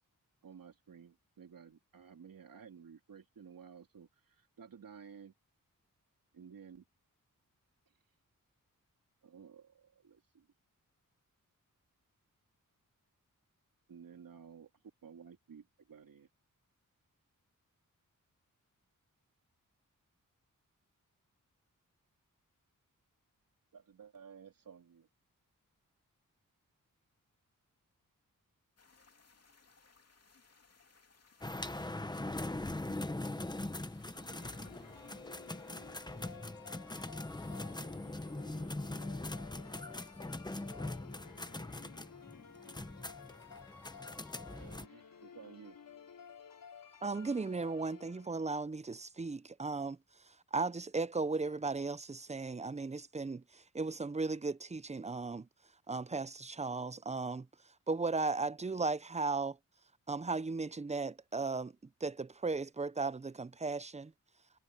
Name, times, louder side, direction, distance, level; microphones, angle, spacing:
voice 1, 0.4-5.3 6.3-6.8 9.2-10.5 13.9-14.7 15.0-16.3 23.7-25.1 44.5-45.8, right 7 dB, 85° right, 3.4 m, -54 dB
sound 1, 28.8-36.4, left 4 dB, 50° left, 2.9 m, -66 dB
sound 2, 31.4-44.9, left 2 dB, 15° left, 1.0 m, -42 dB
voice 2, 31.9-35.0, right 4 dB, 45° right, 2.3 m, -61 dB
sound 3, 34.3-48.6, left 7 dB, 85° left, 3.7 m, -54 dB
voice 3, 47.0-50.0 50.5-55.5 55.9-57.5 57.9-59.6 60.1-61.7 62.0-64.1, right 3 dB, 20° right, 0.6 m, -36 dB
wide cardioid pair, 100°, 33 cm